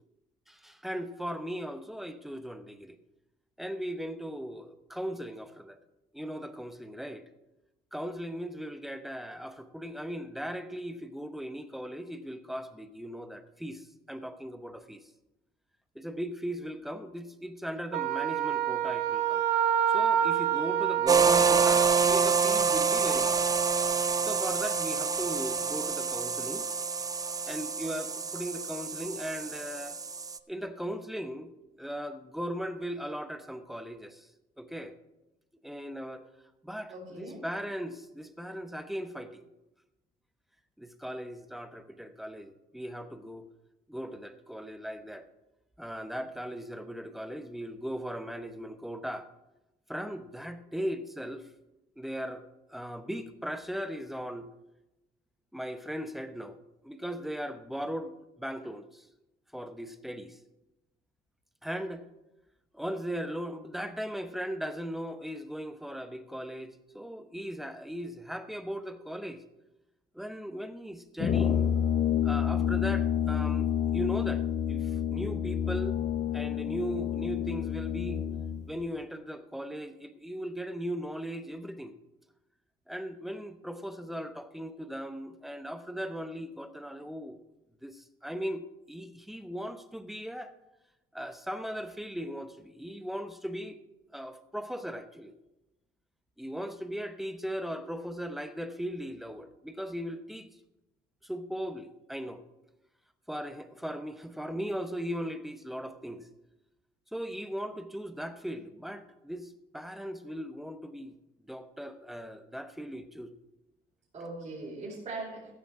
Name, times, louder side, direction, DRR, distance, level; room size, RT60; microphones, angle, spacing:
voice 1, 0.5-3.0 3.6-5.8 6.1-7.3 7.9-15.0 15.9-19.4 19.9-23.4 24.2-26.7 27.4-30.0 30.5-31.5 31.8-34.3 34.6-34.9 35.6-36.3 36.6-39.5 40.8-43.5 43.9-45.3 45.8-49.3 49.9-51.5 52.0-54.5 55.5-56.6 56.8-59.1 59.5-60.4 61.6-62.1 62.7-69.4 70.1-71.8 72.2-76.0 76.3-78.2 78.7-81.9 82.9-87.4 87.8-90.5 91.1-93.8 94.1-95.3 96.4-100.5 101.2-102.4 103.3-106.3 107.1-111.1 111.5-113.3, equal, ahead, 10 dB, 0.9 m, -38 dB
Wind instrument woodwind instrument, 17.9-22.1, right 9 dB, 80° right, 1.0 m, -28 dB
sound 1, 21.1-30.4, right 5 dB, 20° right, 0.5 m, -27 dB
voice 2, 36.9-37.4 114.1-115.5, right 2 dB, 45° right, -7 dB, 4.9 m, -40 dB
Brass instrument, 71.2-78.7, left 10 dB, 45° left, 0.8 m, -29 dB
15.5 x 7.1 x 4.8 m, 0.96 s
cardioid pair, 110°, 17 cm